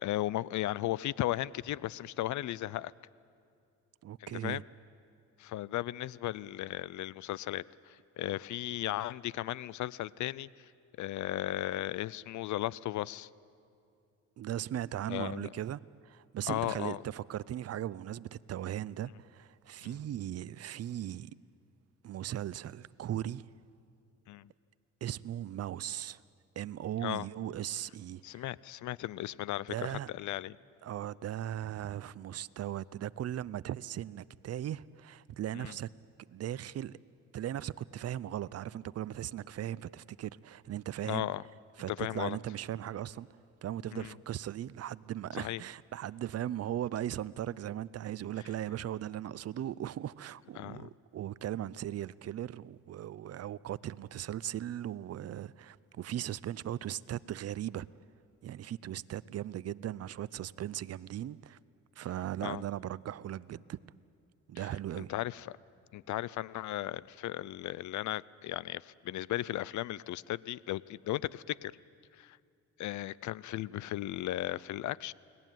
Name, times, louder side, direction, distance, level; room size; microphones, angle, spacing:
voice 1, 0.0-2.9 4.2-4.6 5.4-10.7 11.0-13.3 15.1-15.5 16.5-17.0 19.8-20.0 24.3-24.5 27.0-27.3 28.2-30.6 35.5-35.7 41.0-41.4 41.9-42.4 43.9-44.1 45.3-45.6 50.6-50.9 62.4-62.6 64.6-64.7 65.1-65.5 65.9-71.7 72.2-72.4 72.8-75.1, left 15 dB, 70° left, 0.6 m, -36 dB
voice 2, 4.0-4.6 14.4-21.3 22.0-23.5 25.0-26.2 26.6-28.5 29.7-30.1 30.8-35.9 36.3-37.0 37.3-41.3 41.8-43.3 43.6-57.9 58.4-61.6 62.0-63.8 64.5-65.1, right 11 dB, 55° right, 0.6 m, -38 dB
29.5 x 20.5 x 9.2 m
cardioid pair, 90°, 30 cm